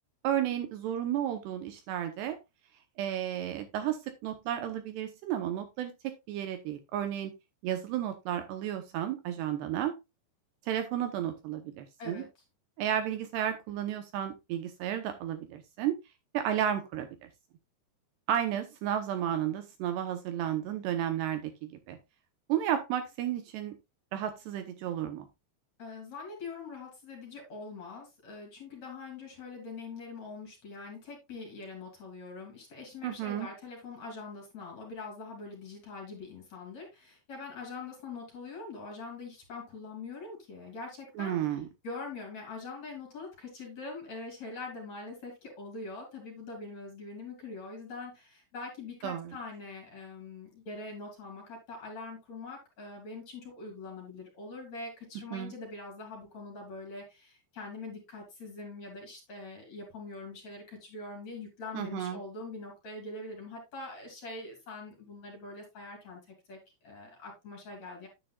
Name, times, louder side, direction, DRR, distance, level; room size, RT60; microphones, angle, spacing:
voice 1, 0.2-2.4 3.0-5.9 6.3-7.3 7.6-10.0 10.7-12.2 12.8-16.0 16.3-17.3 18.3-22.0 22.5-23.7 24.1-25.3 33.0-33.5 41.2-41.7 49.0-49.3 55.3-55.5 61.7-62.2, right 10 dB, 75° right, 7 dB, 2.7 m, -32 dB
voice 2, 25.8-68.1, left 3 dB, 40° left, 0 dB, 4.0 m, -43 dB
10.0 x 9.2 x 2.3 m, 0.22 s
omnidirectional pair, 5.3 m